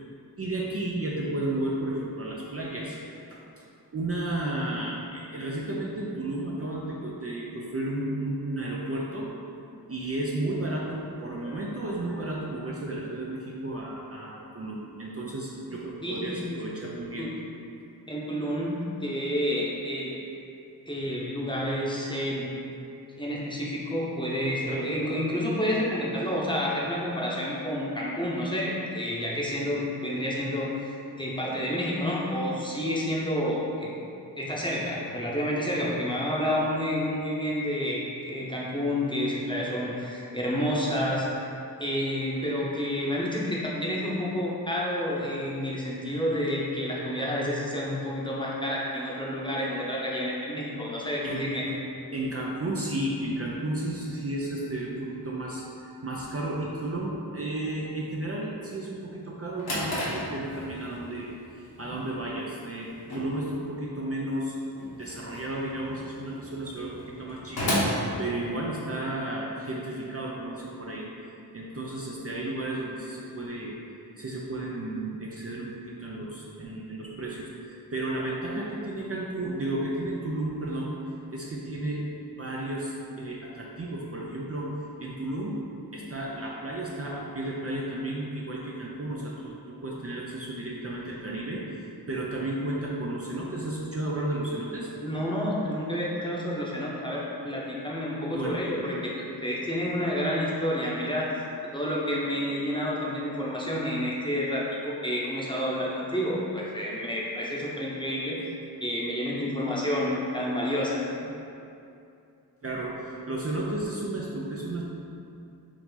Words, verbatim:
Y de aquí ya te puedes mover, por ejemplo, a las playas. Una, eh, recientemente en Tulum acaban de, co- de construir un, un aeropuerto y es muy barato, por el momento es muy barato moverse de la Ciudad de México a, a Tulum. Entonces yo creo que Y, podrías y aprovechar muy bien. tú, en Tulum, ¿qué eh, eh, lugares en, en específico puedes, re- inc- incluso puedes recomendarlo, o sea, hacer una comparación con Cancún, no sé, eh, ya que siendo, vendría siendo eh, parte de México, ¿no? O sigue siendo, eh, está cerca, relativamente cerca, porque me han hablado muy, muy bien de eh, Cancún, que sus playas son hermosas, eh, pero que me han dicho que también es un poco caro en el sentido de que las comidas a veces sí sean un poquito más caras que en otros lugares, en otras regiones de México. No sé, tú qué En, piensas. en Cancún sí, en Cancún sí, sí, sí es este un poquito más, más caro. Y Tulum eh, en general sí es un poquito caro, nada más que depende también a dónde, a dónde vayas. Eh, Tulum está un poquito menos desarrollado, digamos, es una, es una ciudad un poquito más chica, pero igual está gentrificado, como dicen por ahí. Entonces, este, hay lugares donde sí se puede, sí se pueden exceder un poquito en los, en, en los precios. Pero la ventaja que tiene Cancún, digo, que tiene Tulum, perdón, es que tiene varios eh, atractivos. Por ejemplo, en Tulum está, la playa está a pie de playa también, igual que Cancún, o sea, tú, tú puedes tener acceso directamente al Caribe, pero también cuenta con los cenotes. ¿Has escuchado hablar de los cenotes? No, no, nunca había escuchado sobre los cenotes. A ver, platícame un poco Bueno, sobre ello, porque ustedes tienen una gran historia. Mira todo lo que me he llenado también de información en este ratico que he comenzado a hablar contigo. Pues eh, me parece súper increíble que me llenes de información tan valiosa. claro, los cenotes es una, estu- es una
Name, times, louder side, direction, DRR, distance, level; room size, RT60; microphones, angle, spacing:
voice 1, 0.4-3.0 3.3-3.4 3.9-9.3 9.9-17.3 51.2-51.4 52.1-61.3 61.5-64.6 64.9-67.8 68.2-71.1 71.5-73.8 74.2-80.9 81.3-82.0 82.3-84.7 85.0-85.6 85.9-94.9 98.3-98.6 112.6-114.8, right 1 dB, 35° right, -4 dB, 0.6 m, -33 dB
voice 2, 16.0-16.6 17.2-17.3 18.1-20.1 20.9-22.5 23.2-33.9 34.4-41.3 41.8-51.6 95.0-101.3 101.7-108.4 108.8-111.0, equal, 10° left, -6 dB, 0.9 m, -29 dB
Drawer open or close, 59.3-69.0, left 1 dB, 70° left, 1.2 m, -35 dB
4.6 x 2.8 x 3.9 m, 2.6 s
wide cardioid pair, 55°, 39 cm